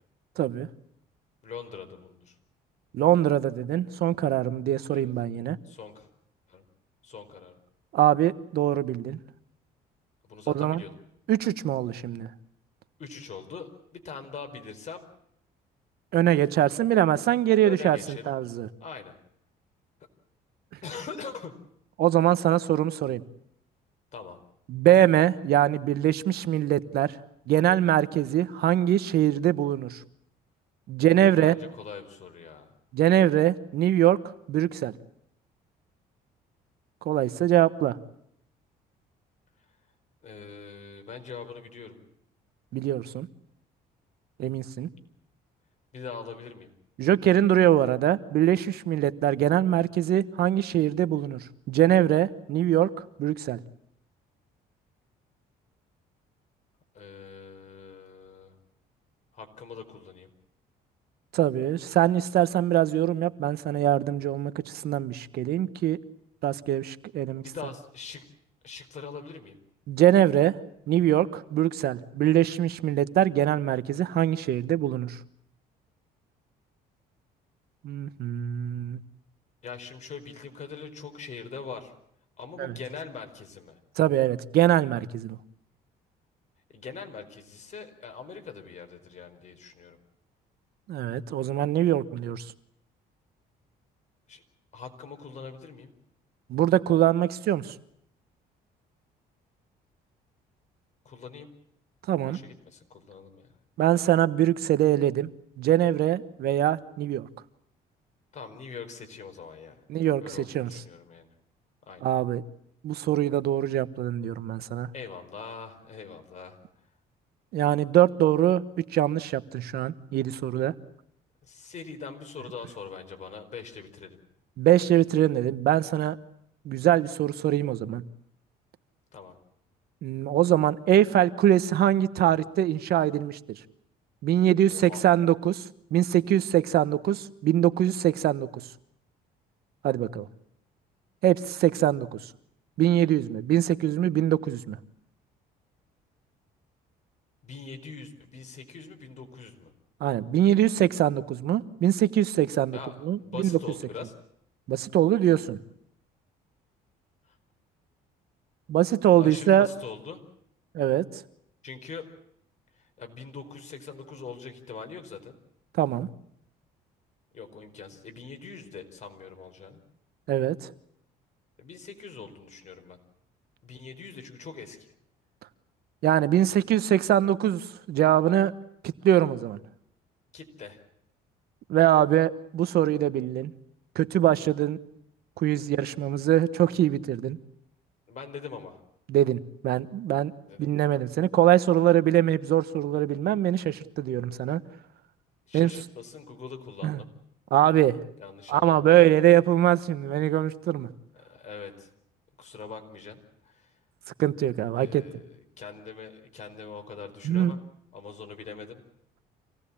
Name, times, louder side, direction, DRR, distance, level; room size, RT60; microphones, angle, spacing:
voice 1, 0.4-0.7 2.9-5.6 7.9-9.2 10.5-10.8 11.3-12.3 16.1-18.7 22.0-23.2 24.7-27.1 27.5-30.0 30.9-31.5 32.9-34.2 34.5-34.9 37.0-38.0 42.7-43.3 44.4-44.9 47.0-52.9 53.2-53.6 61.3-66.0 66.4-67.4 69.9-70.6 70.9-75.2 77.8-79.0 82.6-82.7 84.0-85.4 90.9-92.4 96.5-97.7 102.1-102.4 103.8-105.3 105.6-107.3 109.9-110.2 110.5-110.7 112.0-112.4 112.8-114.9 117.5-120.7 124.6-126.2 126.6-128.0 130.0-133.6 134.2-135.6 135.9-138.6 139.8-140.2 141.2-142.1 142.8-144.8 150.0-153.6 154.7-155.6 158.7-159.7 160.7-161.0 165.8-166.1 170.3-170.6 176.0-178.5 178.8-179.6 181.7-183.5 183.9-184.8 185.4-187.4 189.1-190.3 190.6-194.6 195.5-195.7 196.8-197.0 197.5-198.0 198.5-200.9 204.2-205.0 207.2-207.5, right 12 dB, 70° right, 13 dB, 1.2 m, -23 dB
voice 2, 1.4-2.4 4.9-5.1 5.6-6.1 6.5-6.6 7.0-7.6 10.2-10.9 13.0-15.0 17.6-18.3 18.8-19.1 20.8-21.5 24.1-24.4 31.3-32.7 40.2-42.0 45.9-46.7 56.9-58.5 59.3-60.3 67.4-68.3 68.6-69.6 79.6-81.9 82.4-83.8 86.7-90.0 94.3-94.4 94.7-95.9 101.0-101.5 102.2-103.5 108.3-109.8 110.2-111.3 111.9-112.1 114.9-116.6 121.4-124.2 129.1-129.4 134.7-135.0 147.4-149.7 152.7-154.1 159.2-160.2 161.6-162.1 162.7-165.4 167.3-169.8 171.6-173.0 173.6-174.9 180.3-180.8 188.1-188.8 190.4-190.7 195.5-197.1 198.2-198.9 201.1-201.9 202.4-203.7 204.8-207.6 207.9-208.8, left 5 dB, 45° left, 7 dB, 4.8 m, -42 dB
27.0 x 18.0 x 8.7 m, 0.72 s
cardioid pair, 110°, 17 cm